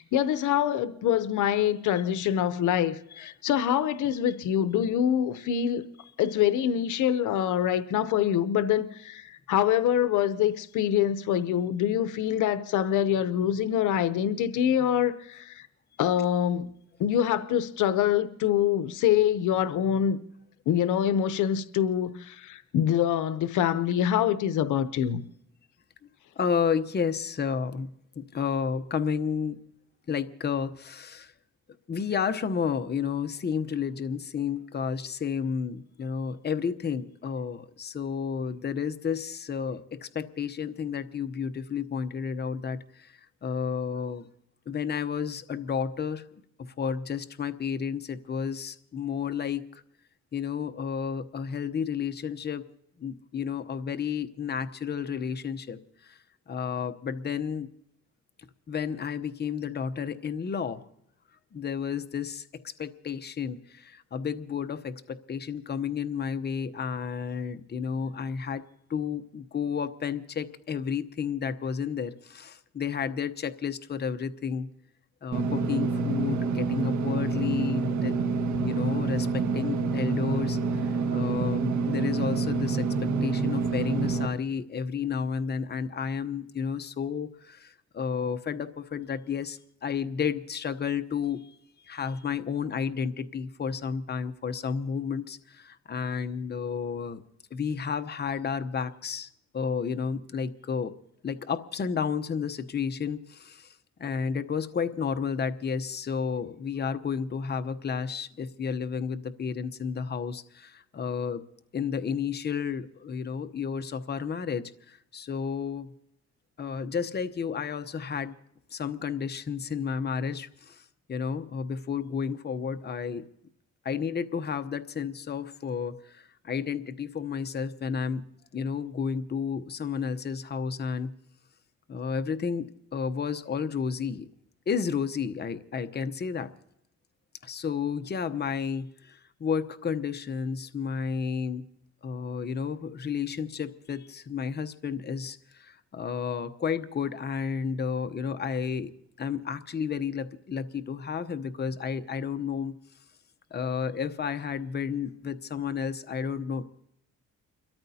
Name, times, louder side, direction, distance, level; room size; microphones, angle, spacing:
voice 1, 0.0-5.9 6.2-15.7 16.0-16.7 17.0-20.2 20.7-25.2, left 10 dB, 80° left, 0.8 m, -25 dB
voice 2, 26.4-29.6 30.1-31.3 31.9-44.3 44.7-46.3 46.6-49.8 50.3-52.7 53.0-56.2 56.5-57.7 58.7-60.8 61.5-68.6 68.9-74.7 75.2-78.2 78.6-82.9 83.2-91.6 91.8-97.2 97.5-99.3 99.5-100.9 101.2-103.7 104.0-111.4 111.7-115.9 116.6-118.3 118.7-120.8 121.1-123.3 123.8-128.3 128.5-131.1 131.9-134.3 134.7-136.5 137.4-141.7 142.0-148.9 149.2-152.8 153.5-156.6, left 6 dB, 35° left, 0.9 m, -31 dB
Engine / Mechanisms, 75.3-84.3, right 4 dB, 70° right, 1.7 m, -27 dB
30.0 x 13.5 x 2.8 m
cardioid pair, 90°, 30 cm